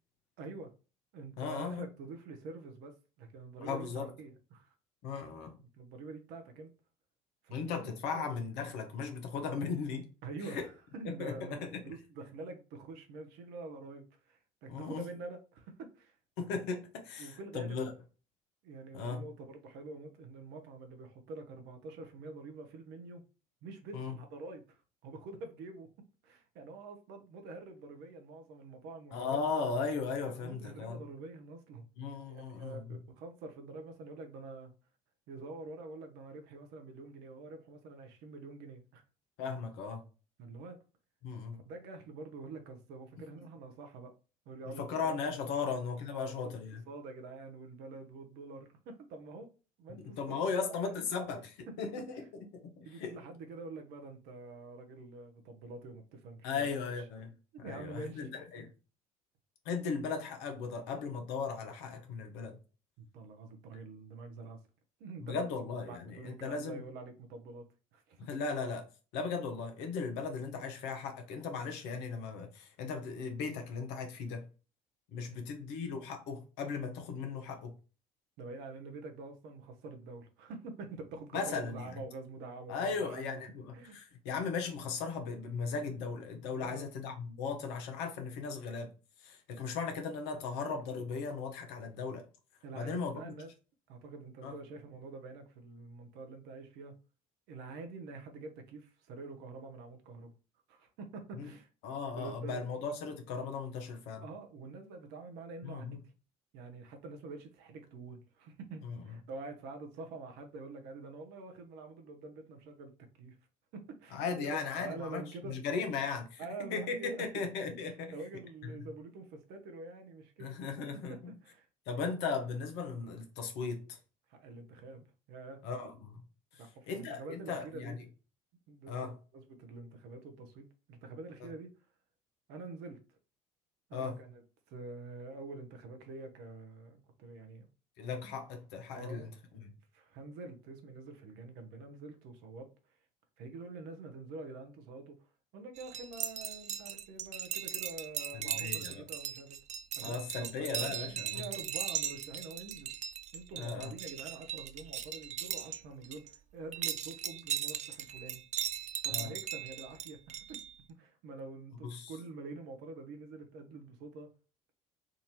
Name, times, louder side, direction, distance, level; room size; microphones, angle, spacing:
voice 1, 0.4-0.7 1.1-4.7 5.8-6.7 7.4-8.3 10.2-16.2 17.2-17.8 18.6-23.2 23.6-25.9 26.2-29.4 30.3-31.9 32.3-34.7 35.3-39.0 40.4-40.8 41.7-44.1 44.5-44.8 45.4-45.6 46.1-46.5 46.9-49.5 49.8-50.9 52.8-56.8 57.5-58.3 63.0-64.6 65.0-65.5 65.9-67.6 67.9-68.3 75.3-75.4 78.4-83.4 83.7-84.0 86.5-86.9 92.6-93.5 93.9-96.9 97.5-100.3 100.7-101.7 102.1-102.7 104.2-105.9 106.5-112.9 113.2-113.4 113.7-115.6 116.4-117.2 117.8-120.5 121.2-121.7 124.3-125.6 126.6-128.0 128.7-131.7 132.5-133.0 133.9-137.7 138.9-139.4 139.9-142.7 143.4-145.3 145.5-149.6 150.0-152.9 153.3-158.4 159.0-160.6 160.9-164.3, right 3 dB, 65° right, 0.8 m, -46 dB
voice 2, 1.4-1.9 3.6-4.1 5.0-5.6 7.5-10.1 10.4-10.7 11.0-11.9 14.7-15.0 16.4-17.9 18.9-19.2 23.9-24.1 29.1-31.0 32.0-33.0 39.4-40.0 41.2-41.6 44.6-46.8 50.0-53.1 56.4-57.3 57.6-58.7 59.6-62.6 65.2-66.8 68.3-68.9 69.1-74.5 75.1-77.8 81.3-81.9 82.7-88.9 89.2-92.3 92.7-93.3 94.4-94.6 101.3-101.5 101.8-104.3 105.6-106.0 108.8-109.0 114.1-116.4 116.7-118.1 118.6-118.7 120.4-121.3 121.9-124.0 125.6-126.2 126.5-128.0 128.9-129.2 133.9-134.2 138.0-139.7 148.3-149.0 150.0-151.4 153.6-153.9 159.1-159.3 161.8-162.1, left 5 dB, 70° left, 0.8 m, -37 dB
sound 1, 145.8-155.8 156.0-156.4 156.7-160.7, right 9 dB, 40° right, 0.4 m, -38 dB
3.7 x 2.7 x 2.9 m
hypercardioid pair, 55°, 18 cm